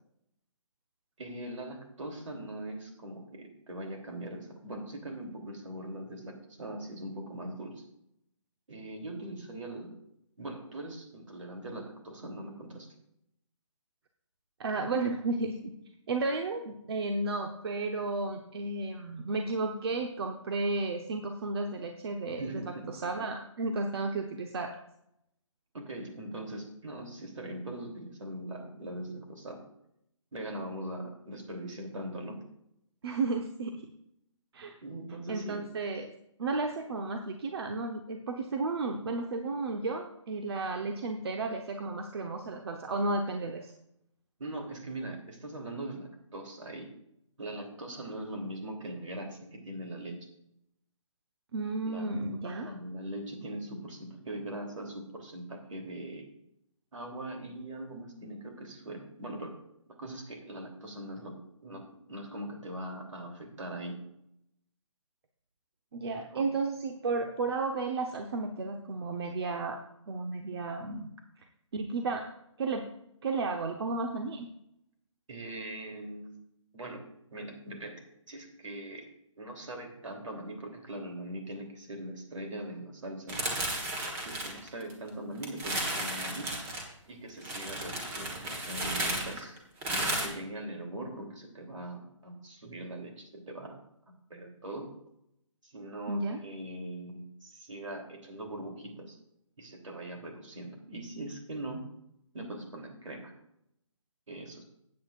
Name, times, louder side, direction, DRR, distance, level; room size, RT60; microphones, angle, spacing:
voice 1, 1.2-7.8 8.7-9.9 10.4-12.9 22.4-22.8 25.7-29.6 30.3-32.4 34.8-35.6 44.4-46.9 47.4-50.2 51.8-56.3 56.9-59.5 60.0-61.8 62.1-64.0 66.3-66.4 75.3-77.0 77.3-79.0 79.4-83.4 84.2-86.5 87.1-89.6 89.9-93.8 94.3-94.9 95.6-99.2 99.6-101.9 102.3-103.3 104.3-104.6, right 1 dB, 70° right, 2 dB, 3.1 m, -41 dB
voice 2, 14.6-15.7 16.1-22.4 22.9-24.8 33.0-33.9 34.5-34.7 35.3-36.1 36.4-43.7 51.5-52.7 65.9-69.8 70.1-71.1 71.7-72.3 72.6-72.8 73.2-74.5 96.1-96.4, right 3 dB, 50° right, 4 dB, 1.0 m, -33 dB
sound 1, 83.3-85.1 85.4-86.8 87.4-90.3, right 1 dB, 15° right, 1.5 m, -33 dB
14.5 x 8.6 x 2.5 m, 0.78 s
figure-of-eight pair, 150°, 17 cm